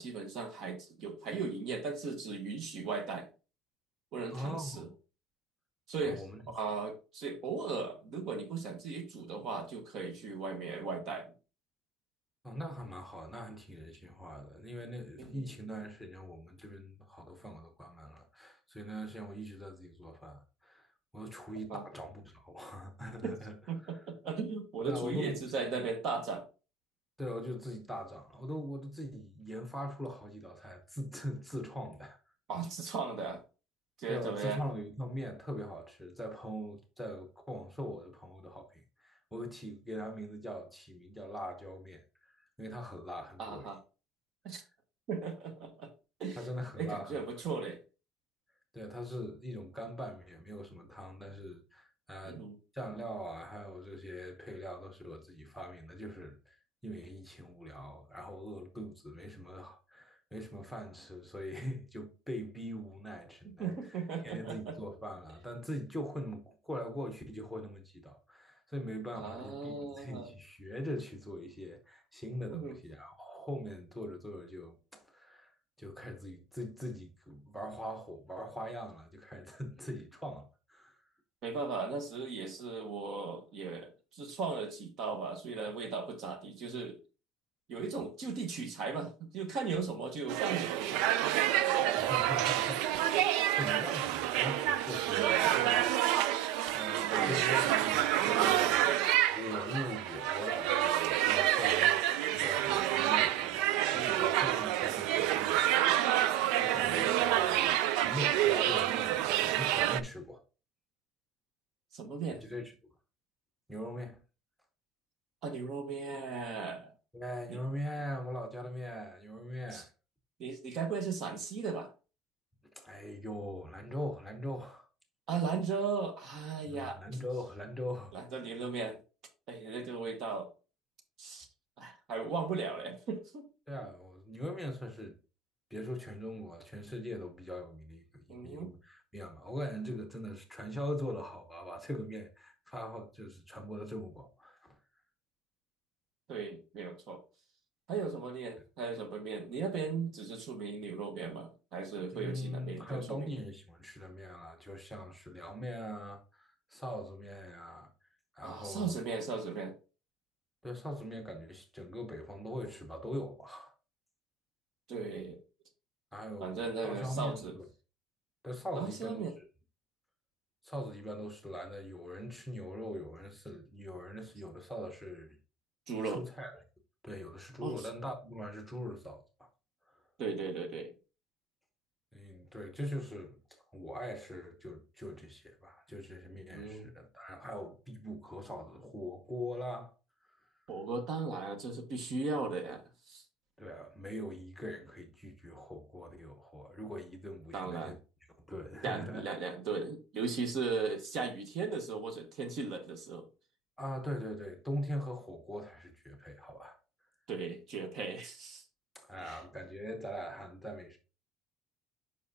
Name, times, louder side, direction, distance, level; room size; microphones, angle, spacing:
voice 1, 0.0-3.3 4.1-4.9 5.9-6.3 6.5-11.3 15.2-15.4 21.7-21.8 23.2-23.4 23.7-26.5 32.5-33.4 34.0-34.6 43.4-43.8 44.4-44.6 45.1-45.9 46.2-46.4 46.8-47.8 52.3-52.6 63.4-64.8 69.1-70.3 72.5-72.8 81.4-87.0 87.7-91.0 95.4-95.8 97.1-97.5 103.9-104.2 106.5-107.1 111.9-112.4 115.4-116.9 117.5-117.6 119.7-119.8 120.4-121.9 125.3-127.0 128.1-129.0 129.5-130.5 131.2-131.5 131.8-133.5 138.3-138.7 146.3-147.2 147.9-153.3 158.4-159.7 164.9-165.4 166.4-167.5 168.7-169.3 175.9-176.2 177.6-177.9 180.2-180.9 186.5-186.9 190.7-193.2 197.5-198.0 198.8-203.3 207.3-208.6 209.2-209.4, right 4 dB, 45° right, 1.2 m, -37 dB
voice 2, 4.3-4.8 6.0-6.4 12.4-23.5 23.8-23.9 24.8-25.4 27.2-32.2 34.1-43.7 46.4-47.3 48.7-52.4 52.7-56.6 56.8-64.0 64.2-75.5 75.8-81.1 92.0-95.9 96.2-102.0 102.3-103.7 103.9-110.4 112.5-112.6 113.7-114.2 117.1-119.9 122.8-124.9 126.7-128.2 133.7-135.2 135.7-144.8 152.1-157.9 158.3-158.9 160.6-163.7 166.1-167.6 168.4-169.2 170.6-175.4 176.0-176.5 177.0-179.5 179.9-180.0 182.1-183.4 183.7-189.9 190.3-190.4 193.6-198.0 198.5-199.3 203.8-206.8 208.9-211.0, equal, ahead, 0.9 m, -42 dB
sound 1, 90.3-110.0, right 13 dB, 85° right, 0.4 m, -28 dB
7.4 x 5.4 x 2.8 m
cardioid pair, 175°, 0 cm